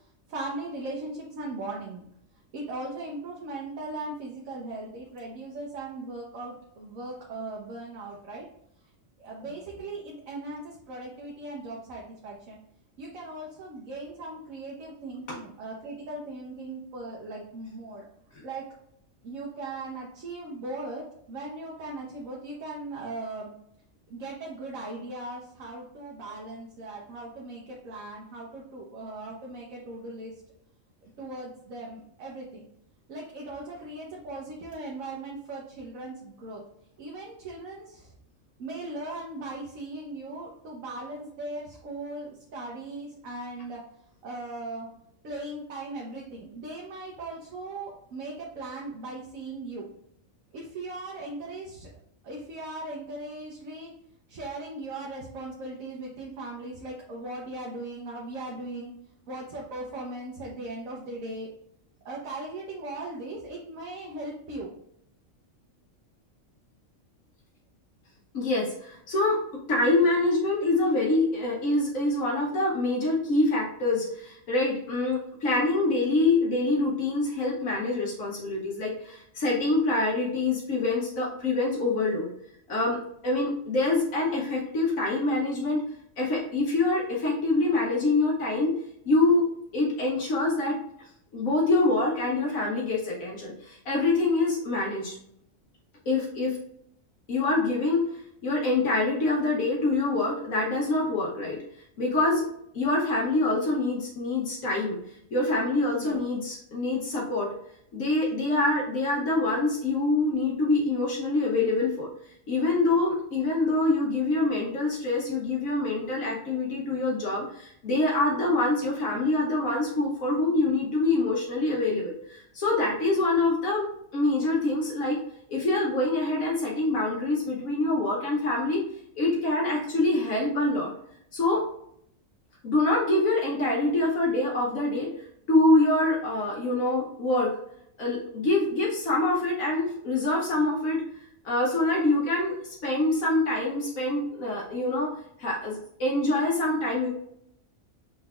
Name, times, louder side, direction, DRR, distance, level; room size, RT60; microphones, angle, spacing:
voice 1, 0.3-2.0 2.5-8.4 9.2-12.6 13.0-18.0 18.4-18.6 19.2-23.5 24.1-30.3 31.0-32.6 33.1-36.6 37.0-38.1 38.6-43.8 44.2-44.9 45.2-49.8 50.5-51.9 52.2-53.9 54.3-58.9 59.3-61.5 62.0-64.7 106.0-106.2, right 2 dB, 80° right, -3 dB, 1.2 m, -38 dB
voice 2, 68.3-69.4 69.7-82.3 82.7-85.9 86.2-88.7 89.1-89.5 89.7-90.8 91.3-95.2 96.1-96.6 97.3-98.1 98.4-101.6 102.0-102.5 102.7-105.0 105.3-107.5 107.9-112.1 112.5-123.9 124.1-125.2 125.5-128.8 129.2-130.9 131.3-131.6 132.6-135.1 135.5-137.6 138.0-141.0 141.4-145.1 145.4-147.1, left 2 dB, 80° left, -4 dB, 1.3 m, -25 dB
5.7 x 3.9 x 2.3 m, 0.73 s
omnidirectional pair, 1.4 m